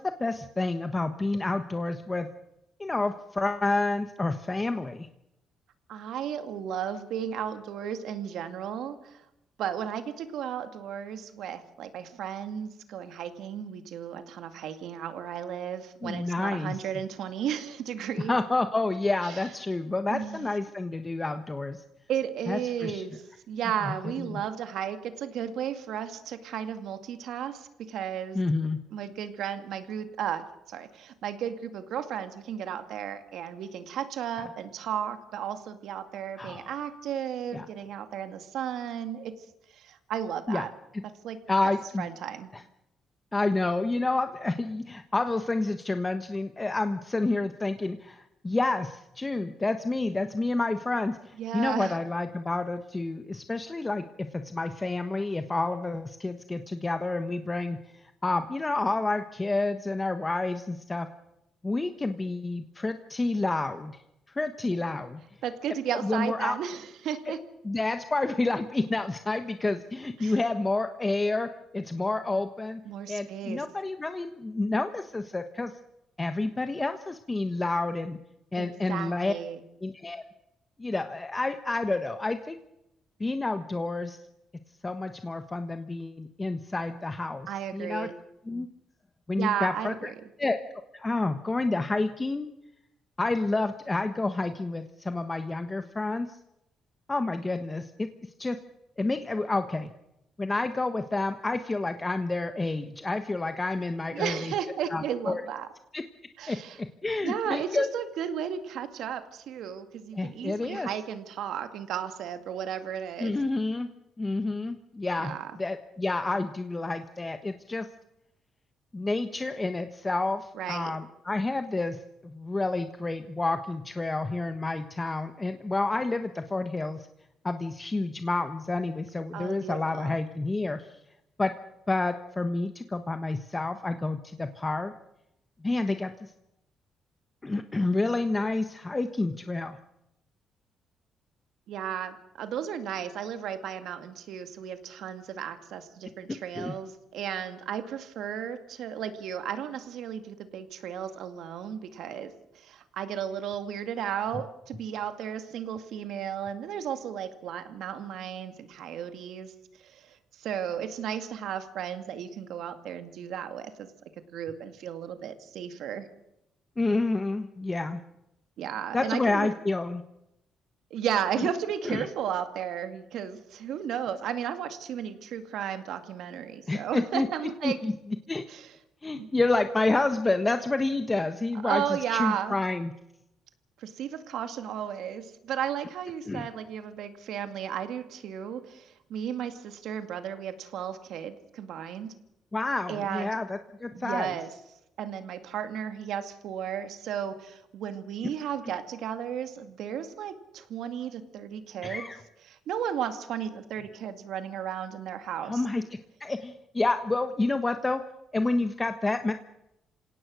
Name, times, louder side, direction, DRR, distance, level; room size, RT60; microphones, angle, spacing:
voice 1, 0.2-2.3 2.8-5.1 16.0-16.8 18.3-21.8 22.5-23.0 23.8-23.9 24.3-24.4 28.3-28.8 36.4-36.7 37.5-37.7 40.5-40.6 41.5-42.1 43.3-57.8 58.2-61.1 61.6-64.0 64.3-65.2 66.0-66.6 67.3-67.4 67.6-71.5 71.7-72.8 73.1-75.7 76.2-78.2 78.5-79.3 79.8-80.2 80.8-82.6 83.2-84.2 84.8-88.1 88.5-88.7 89.3-89.9 90.4-90.6 90.9-92.5 93.2-96.4 97.1-98.1 98.4-98.6 99.0-99.9 100.4-104.5 104.9-105.4 105.9-106.0 106.5-107.9 110.1-110.9 113.2-113.9 114.2-115.3 115.6-117.9 118.9-127.1 127.4-130.8 131.4-131.5 131.9-134.9 135.6-136.1 137.4-139.8 146.5-146.7 166.8-168.0 168.9-170.0 171.4-171.5 171.8-172.1 176.7-177.3 177.6-177.9 178.3-178.4 179.0-181.8 182.1-182.9 186.3-186.5 192.5-194.4 201.8-202.2 205.5-205.8 206.2-208.0 208.3-209.3, left 2 dB, 20° left, 8 dB, 1.3 m, -29 dB
voice 2, 5.9-9.2 9.6-18.4 19.2-19.5 20.1-20.5 22.1-28.4 28.9-39.3 39.7-40.7 41.2-41.4 41.6-41.7 42.0-42.5 51.4-52.0 65.4-67.4 70.2-70.4 72.9-73.6 78.6-79.6 87.5-88.2 89.4-90.1 104.1-105.7 106.4-106.8 107.2-113.4 115.2-115.5 120.5-121.0 129.3-130.1 141.7-159.5 159.8-163.9 164.3-166.1 168.6-169.5 170.9-177.8 178.5-178.7 179.1-179.3 181.6-182.6 183.8-192.1 192.9-193.4 193.9-194.5 195.0-202.1 202.5-205.6, right 9 dB, 80° right, 9 dB, 2.2 m, -34 dB
27.0 x 17.5 x 6.4 m, 0.84 s
cardioid pair, 90°, 0 cm